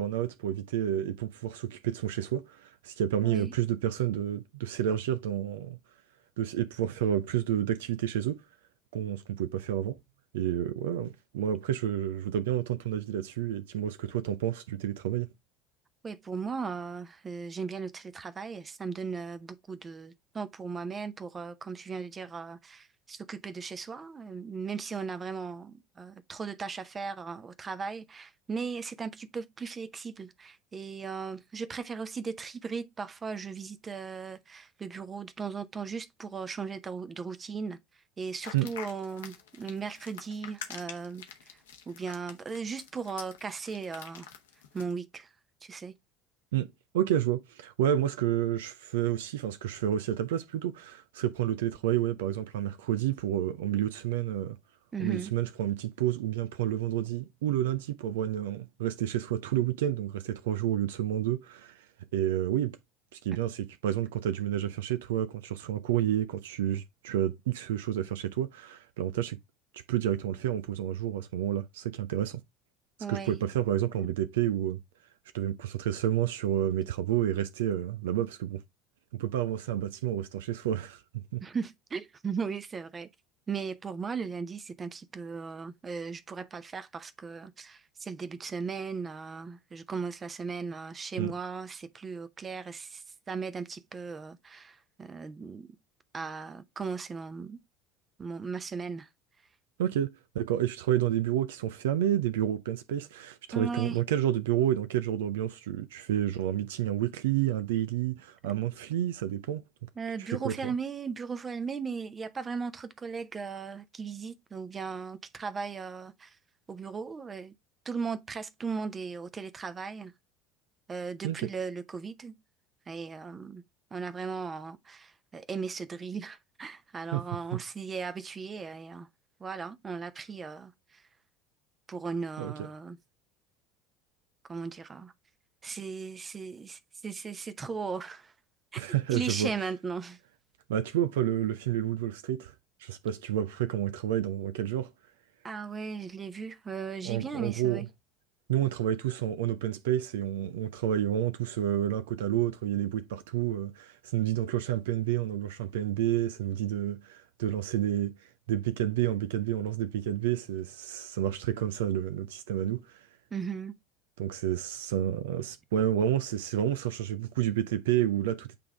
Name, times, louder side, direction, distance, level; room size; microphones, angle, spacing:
voice 1, 0.0-5.8 6.4-8.4 8.9-10.0 10.3-15.3 38.5-38.7 46.5-46.7 46.9-54.6 55.0-61.9 62.1-62.8 63.1-69.4 69.9-72.4 73.1-74.8 75.3-78.6 79.1-81.4 91.2-91.3 99.8-109.9 110.2-110.7 121.2-121.5 127.1-127.3 127.5-127.6 132.4-132.5 138.8-139.5 140.7-142.5 142.8-144.9 147.0-147.9 148.5-163.1 164.2-168.6, right 11 dB, 65° right, 0.5 m, -30 dB
voice 2, 3.2-3.5 16.0-37.8 38.2-41.6 41.9-44.3 44.7-45.3 45.6-45.9 54.9-55.3 73.0-73.3 73.9-74.1 81.4-83.1 83.5-95.7 96.1-97.6 98.2-99.1 103.5-104.0 108.4-108.5 110.0-116.4 116.7-117.5 117.9-120.1 120.9-122.3 122.9-123.6 123.9-129.1 129.4-131.0 131.9-133.0 134.5-135.1 135.6-138.3 138.7-138.8 139.1-140.2 145.4-147.9 163.3-163.7, right 5 dB, 25° right, 0.8 m, -37 dB
sticky textures (alien new born), 38.4-44.9, left 8 dB, 70° left, 1.1 m, -46 dB
8.5 x 3.6 x 3.3 m
figure-of-eight pair, 70°, 0 cm